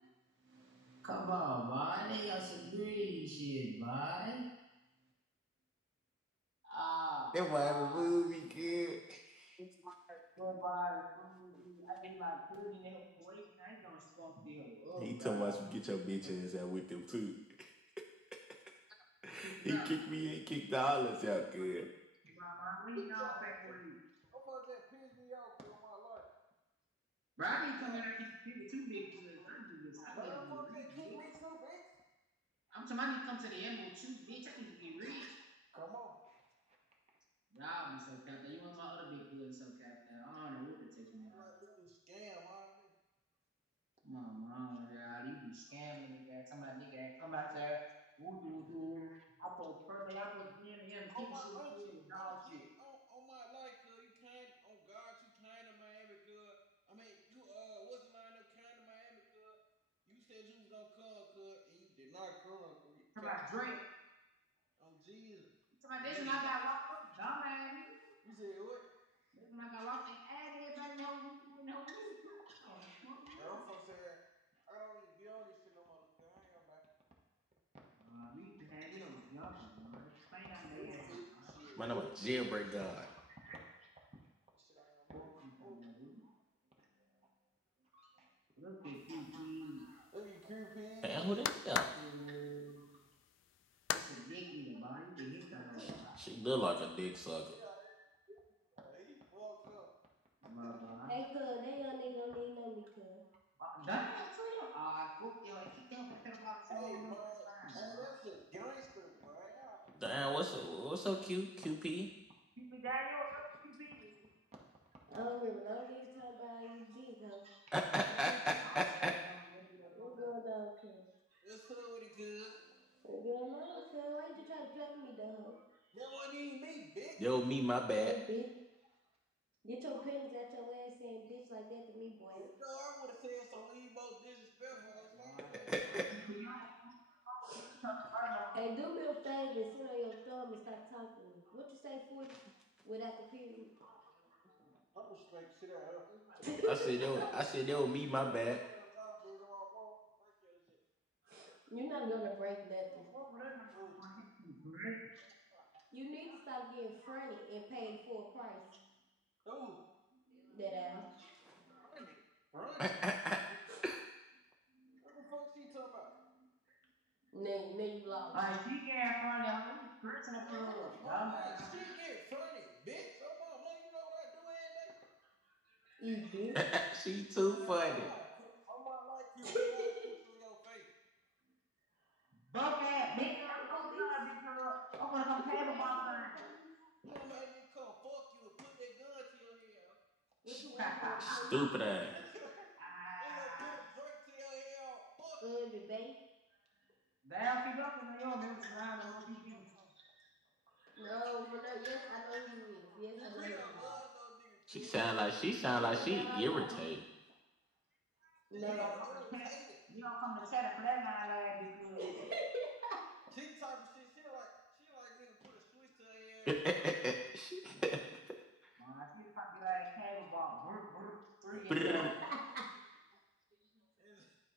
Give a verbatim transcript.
Kawawa, they also appreciated by. Ah. That was a movie, kid. It's my movie. I think my movie in her voice. I ain't gonna stop the whole. He told us to get your bitch ass out with them too. He kicked me and kicked all us out, kid. We know factory. How much that pissed me off for my life? Bro, I need to come in and kick two niggas. I do this. I don't know what that kick me too, bitch. I'm talking about to come to the M O two, bitch. I need to get rich. Come on. Nah, I'm so capped. You want my other big good so capped. I don't know what to take me out. This scam, man. Come on, man. Yeah, you be scamming nigga. Some of that nigga come out there. Woo doo doo. I put purple. I put in him. Keep shit. Dog shit. On my life, cuz you came. On God, you came to Miami, cuz. I mean, you uh, what's the line up? Came to Miami, cuz. You said you was gonna come, cuz, and you did not come, cuz. Come on, Drake. Oh Jesus. Somebody, this one I got locked up, dumbass. You said what? This one I got locked in. Add everybody know who know me. I'm supposed to say, I don't even be on this shit no more. I ain't gonna back. Uh, we used to have it on the junction, man. Explain that later. Man, I'm a jailbreak god. Look at Q P. Look at Q P. Hey, who this is? She look like a dick sucker. Hey, cuz, they young nigga don't need no me, cuz. That's for you. Ah, fuck yo, keep them about that's a gangster, boy. Damn, what's so, what's so cute, Q P? Q P, Daniel, what's Q P? I don't remember. No need to talk about you, G, though. What's going on, cuz? What's up with it, cuz? What's going on, cuz? Why you trying to play with me, though? That wasn't even me, bitch. Yo, me, my bad. Hey, get your pennies out your ass saying bitch like that to me, boy. No, I would have said so even more disrespectful. Hey, do me a favor and sit on your thumb and stop talking to me. What you say, forty? Without the period. I'm gonna straight shit out of her. I said that was, I said that was me, my bad. You're not gonna break nothing. You need to stop getting fronted and pay full price. Who? That ass. What the fuck she talking about? Nigga, nigga lost. Like, she getting fronted. I'm person up here. She getting fronted, bitch. Oh my money, you know what I do every day? You do? She too funny. I'm not like you. Put you in your face. Buck ass, bitch. I'm gonna come pay the boss. You gonna make me come fuck you and put that gun to your head. Stupid ass. You gonna put a drink to your head. Fuck you. Good, baby. Damn, keep up with me. You don't never surround those people. No, but no, yes, I know who you is. Yes, I know who you is. She sound like she sound like she irritated. No. You don't come to chat for that nine lad because she type of shit, she like she like nigga put a switch to her head. I see the fucking like cable ball. Brr, brr, brr.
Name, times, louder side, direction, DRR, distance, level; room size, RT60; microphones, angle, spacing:
voice 1, 0.4-4.4 6.6-8.1 10.4-15.6 16.2-16.3 19.3-19.9 22.2-24.0 27.4-28.1 28.5-31.1 32.7-35.2 37.5-41.5 44.0-47.8 48.2-49.1 49.4-52.6 63.2-63.8 65.8-68.1 69.3-73.6 78.0-81.2 85.1-85.2 85.6-86.2 88.6-89.9 91.9-93.0 93.9-96.1 100.4-101.1 103.6-107.1 107.5-108.1 112.6-114.0 118.5-120.2 135.2-135.5 135.8-136.7 137.2-137.5 137.8-138.6 153.1-155.0 160.3-160.6 164.8-164.9 168.3-171.8 182.5-186.4 190.6-191.7 192.8-193.8 197.2-199.6 203.8-204.0 205.6-206.9 208.6-209.5 209.9-212.0 218.8-221.1 221.4-222.2, right 2 dB, 75° right, -4 dB, 1.9 m, -44 dB
voice 2, 7.3-10.2 15.0-17.3 17.6-17.7 19.2-21.9 81.8-83.0 91.0-91.9 96.4-97.4 110.0-112.1 117.7-119.1 127.2-128.1 135.7-136.1 146.7-148.6 161.5-161.6 161.9-162.1 162.8-163.4 163.8-164.0 176.5-178.1 190.5-190.6 191.2-192.2 204.7-207.0 216.5-218.2 221.7-222.1, equal, 5° right, 0 dB, 0.7 m, -37 dB
voice 3, 22.9-23.4 24.3-26.2 27.8-28.0 28.7-28.8 29.1-29.5 30.0-31.8 34.3-35.4 35.7-36.8 38.3-38.4 41.2-42.9 49.0-49.2 51.1-56.5 56.9-59.6 60.1-63.3 63.6-63.8 64.8-65.5 66.0-66.7 68.2-68.8 69.6-70.0 70.7-70.9 71.5-71.9 72.2-74.2 74.6-76.8 78.6-84.2 84.5-85.9 86.2-86.3 86.8-86.9 87.9-88.3 88.8-91.4 92.2-92.3 94.1-94.5 94.9-96.6 97.5-97.9 98.3-98.4 98.7-99.9 100.4-100.9 106.1-106.2 106.7-109.9 110.2-110.8 111.1-111.3 113.9-114.0 114.2-114.3 116.6-117.7 118.0-118.7 121.4-122.6 123.6-123.8 125.9-127.1 130.0-130.1 132.3-135.8 138.3-138.4 139.0-139.1 141.5-141.6 143.8-144.4 144.9-146.0 147.7-150.8 153.7-154.2 155.2-155.8 156.2-156.4 157.0-157.2 157.8-157.9 158.4-158.5 159.4-159.8 161.2-162.0 162.5-163.0 163.5-164.0 165.0-166.1 170.4-174.9 175.7-176.8 177.3-179.9 180.3-180.8 184.9-185.0 186.8-189.9 192.0-195.4 198.4-200.3 200.8-205.1 208.5-209.8 210.5-210.6 213.3-216.8 223.1-223.2 224.0-224.3, right 2 dB, 35° right, -1 dB, 1.1 m, -52 dB
sound 1, 88.9-94.1, left 8 dB, 75° left, 0.3 m, -43 dB
voice 4, 101.1-103.2 114.0-114.3 115.1-117.4 119.9-121.1 123.0-125.6 127.9-128.5 129.6-132.4 134.7-135.0 135.5-135.7 136.5-136.6 137.4-137.7 138.5-142.3 142.8-143.9 144.1-144.7 146.1-147.3 151.2-153.1 155.9-158.6 160.3-162.0 163.7-163.8 167.3-168.3 175.9-176.6 179.4-180.2 182.8-184.1 185.5-186.7 190.4-191.7 195.4-196.1 200.9-203.8 205.8-206.7 208.2-208.9 212.0-213.0 217.7-217.8 221.5-222.6, equal, 50° right, -2 dB, 1.3 m, -44 dB
11.5 x 4.0 x 2.9 m, 0.96 s
head